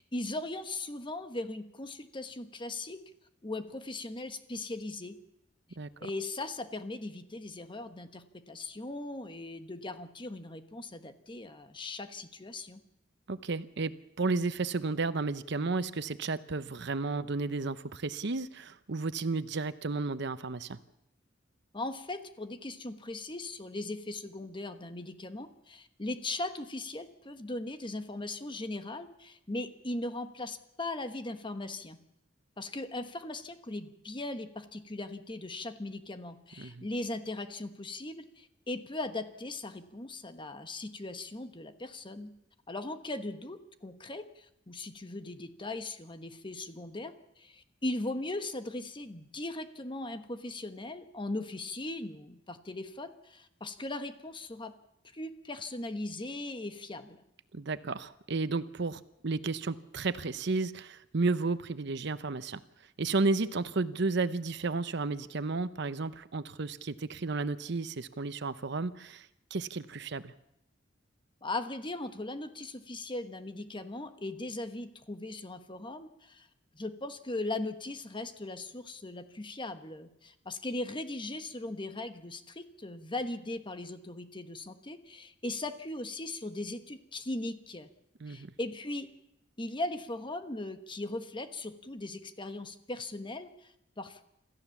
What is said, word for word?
Ils orientent souvent vers une consultation classique ou un professionnel spécialisé. D'accord. Et ça, ça permet d'éviter des erreurs d'interprétation et de garantir une réponse adaptée à chaque situation. Ok. Et pour les effets secondaires d'un médicament, est-ce que ces chats peuvent vraiment donner des infos précises ou vaut-il mieux directement demander à un pharmacien? En fait, pour des questions précises sur les effets secondaires d'un médicament, les chats officiels peuvent donner des informations générales, mais ils ne remplacent pas l'avis d'un pharmacien. Parce qu'un pharmacien connaît bien les particularités de chaque médicament, mmh. les interactions possibles, et peut adapter sa réponse à la situation de la personne. Alors en cas de doute concret, ou si tu veux des détails sur un effet secondaire, il vaut mieux s'adresser directement à un professionnel, en officine ou par téléphone, parce que la réponse sera plus personnalisée et fiable. D'accord. Et donc pour les questions très précises, mieux vaut privilégier un pharmacien. Et si on hésite entre deux avis différents sur un médicament, par exemple entre ce qui est écrit dans la notice et ce qu'on lit sur un forum, qu'est-ce qui est le plus fiable? À vrai dire, entre la notice officielle d'un médicament et des avis trouvés sur un forum, je pense que la notice reste la source la plus fiable, parce qu'elle est rédigée selon des règles strictes, validées par les autorités de santé, et s'appuie aussi sur des études cliniques. Mmh. Et puis, il y a les forums qui reflètent surtout des expériences personnelles, parfois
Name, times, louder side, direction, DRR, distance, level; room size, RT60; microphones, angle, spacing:
voice 1, 0.0-3.0 3.4-5.2 6.0-12.8 21.7-32.0 32.6-42.3 42.7-54.7 55.1-57.2 71.4-76.5 76.7-87.9 88.3-89.1 89.6-94.2, left 2 dB, 25° left, 9 dB, 1.2 m, -39 dB
voice 2, 13.3-13.9 14.2-20.8 36.6-36.9 57.5-62.6 63.0-70.3 88.2-88.5, right 3 dB, 65° right, 13 dB, 0.8 m, -32 dB
26.5 x 14.0 x 7.2 m, 0.81 s
head